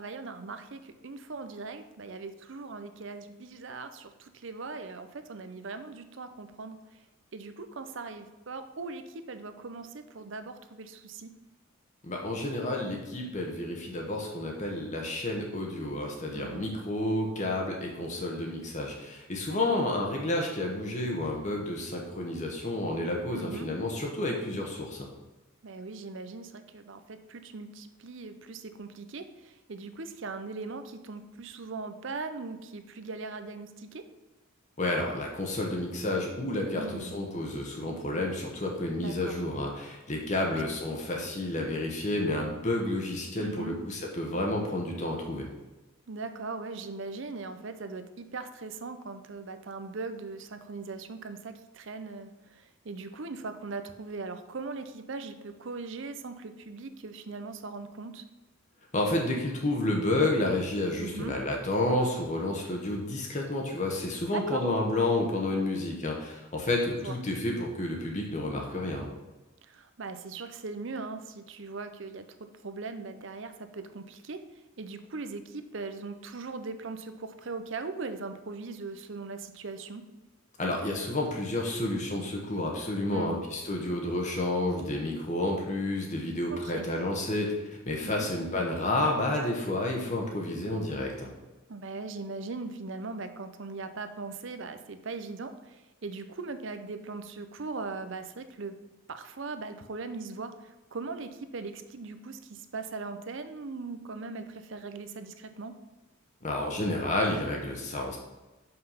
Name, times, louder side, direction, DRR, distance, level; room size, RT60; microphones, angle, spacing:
voice 1, 0.0-6.8 7.3-11.3 16.3-16.7 19.5-19.6 23.3-23.7 25.6-34.0 36.7-37.1 39.0-39.4 40.4-40.6 43.4-43.7 46.1-58.2 61.0-61.3 64.3-64.6 66.9-67.2 69.7-72.2 72.6-74.4 74.8-80.0 83.1-83.4 86.5-86.8 88.0-88.3 91.7-98.8 99.1-105.7, right 3 dB, 60° right, 9 dB, 0.6 m, -40 dB
voice 2, 12.0-25.1 34.8-45.5 58.9-69.1 80.6-91.3 106.4-108.2, left 1 dB, 35° left, 0 dB, 1.1 m, -30 dB
5.7 x 5.6 x 5.6 m, 1.1 s
head